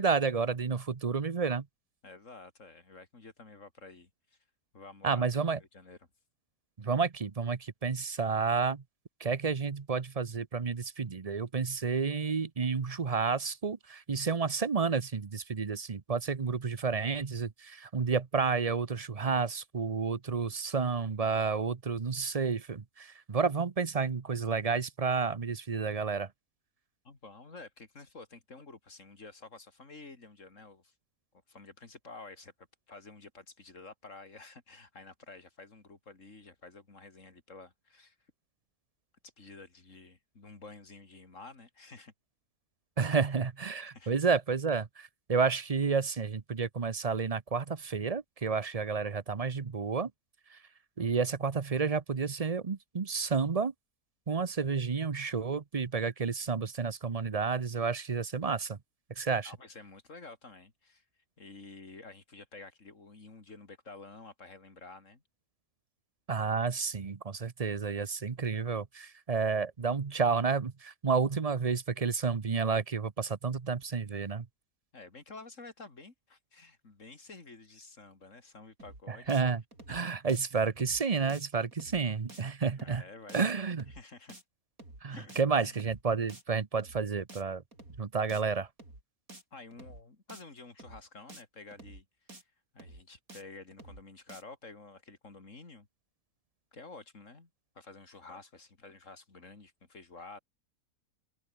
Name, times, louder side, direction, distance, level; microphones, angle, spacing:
voice 1, 0.0-1.6 5.0-5.6 6.8-8.8 9.2-26.3 43.0-50.1 50.5-50.6 51.0-53.7 54.3-58.8 59.2-59.5 66.3-74.5 79.1-79.6 79.9-83.0 83.3-83.8 85.0-87.6 88.0-88.7, right 5 dB, 35° right, 0.7 m, -30 dB
voice 2, 2.0-4.4 4.7-6.0 27.0-30.9 31.5-38.1 39.4-42.1 43.9-44.2 59.4-61.0 61.4-65.2 74.9-79.4 79.9-80.1 82.8-84.4 85.1-85.8 89.5-92.0 92.4-95.9 96.7-97.5 97.7-100.4, left 3 dB, 55° left, 3.4 m, -50 dB
sound 1, 78.8-79.0 79.3-79.4 79.7-80.0 80.3-80.4 80.8-81.0 81.3-81.4 81.7-82.0 82.3-82.4 82.8-83.0 83.3-83.4 83.7-84.0 84.3-84.4 84.8-85.0 85.3-85.4 85.7-86.0 86.3-86.4 86.8-87.0 87.3-87.4 87.7-88.0 88.3-88.4 88.8-89.0 89.3-89.4 89.7-90.0 90.3-90.4 90.8-91.0 91.3-91.4 91.7-92.0 92.3-92.4 92.8-93.0 93.3-93.4 93.7-94.0 94.3-94.4, right 2 dB, 65° right, 7.4 m, -50 dB
omnidirectional pair, 1.6 m